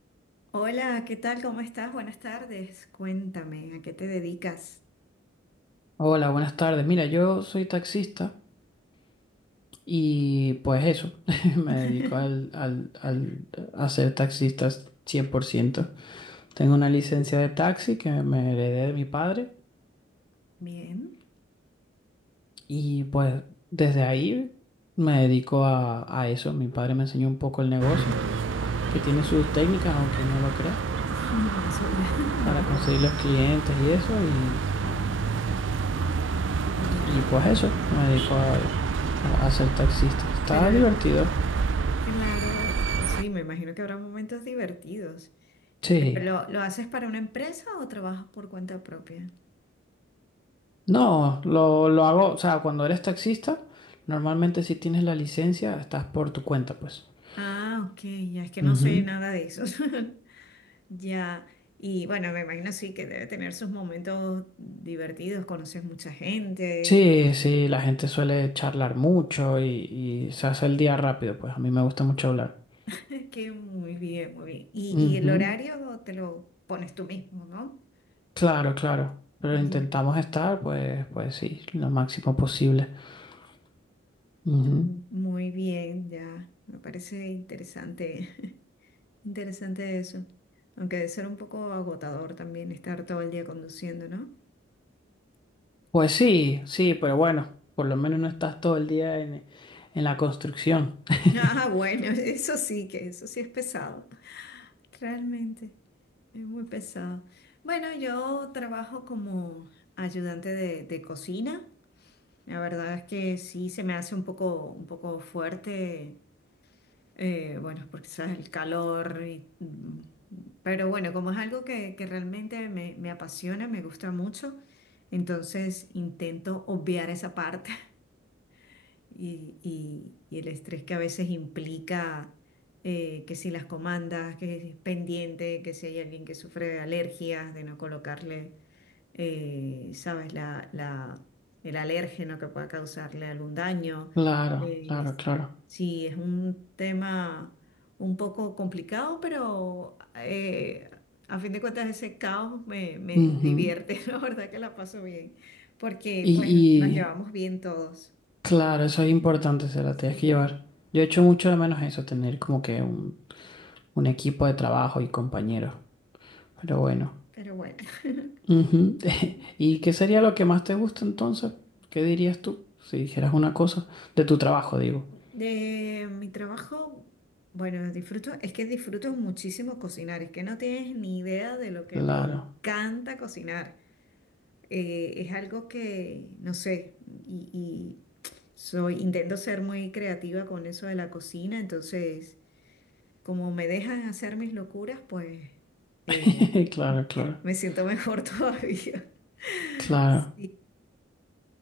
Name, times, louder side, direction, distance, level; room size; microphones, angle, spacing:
voice 1, 0.5-4.7 11.7-12.3 13.0-13.1 20.6-21.2 31.1-32.8 36.8-37.3 40.5-40.8 42.0-45.3 46.1-49.3 57.4-61.5 61.8-67.0 67.4-67.5 72.9-76.4 76.7-77.8 79.5-79.8 84.7-88.5 89.2-90.3 90.8-94.3 101.3-104.7 105.0-105.7 106.3-109.7 110.0-111.7 112.5-116.2 117.2-124.6 125.1-127.9 128.7-128.8 129.1-132.3 132.8-138.5 139.1-141.2 141.6-144.1 144.6-145.1 145.7-147.5 148.0-150.9 151.3-158.1 159.2-159.3 159.8-160.5 167.4-168.3 175.1-177.0 177.5-183.7 184.7-188.0 188.3-192.3 193.2-195.5 196.1-196.5 197.2-199.0 199.4-200.0 200.4-200.5, left 2 dB, 55° left, 0.9 m, -33 dB
voice 2, 6.0-8.3 9.9-14.8 15.1-19.5 22.7-23.4 23.7-24.5 25.0-30.8 31.2-31.3 32.5-34.6 34.8-35.2 37.1-38.7 39.2-41.3 45.8-46.2 50.9-57.6 58.6-59.0 66.8-72.5 74.9-75.5 78.4-79.1 79.4-83.5 84.5-84.9 95.9-97.5 97.8-101.5 144.2-145.5 153.1-153.7 156.2-157.0 158.4-160.5 160.9-165.8 166.2-167.1 168.5-171.5 171.9-172.6 172.8-175.0 181.9-182.4 196.1-197.4 199.8-200.3, left 2 dB, 25° left, 0.4 m, -24 dB
sound 1, 27.8-43.2, right 4 dB, 70° right, 0.5 m, -27 dB
sound 2, 34.9-41.3, right 1 dB, 5° left, 2.3 m, -46 dB
11.0 x 9.1 x 4.1 m
head